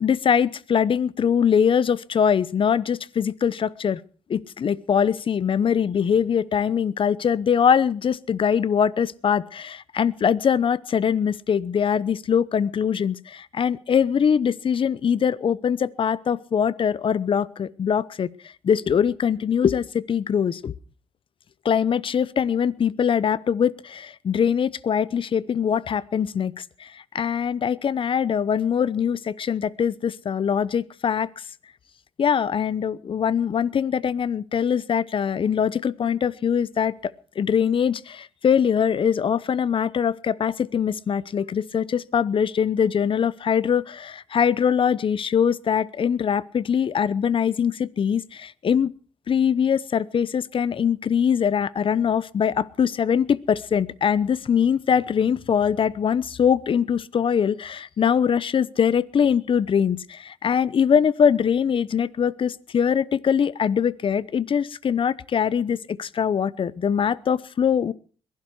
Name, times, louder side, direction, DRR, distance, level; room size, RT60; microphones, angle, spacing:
voice 1, 0.0-4.0 4.3-20.7 21.6-31.4 32.2-48.9 49.3-67.9, left 7 dB, 45° left, 21 dB, 0.8 m, -22 dB
21.5 x 11.5 x 4.7 m, 0.41 s
supercardioid pair, 70°, 12 cm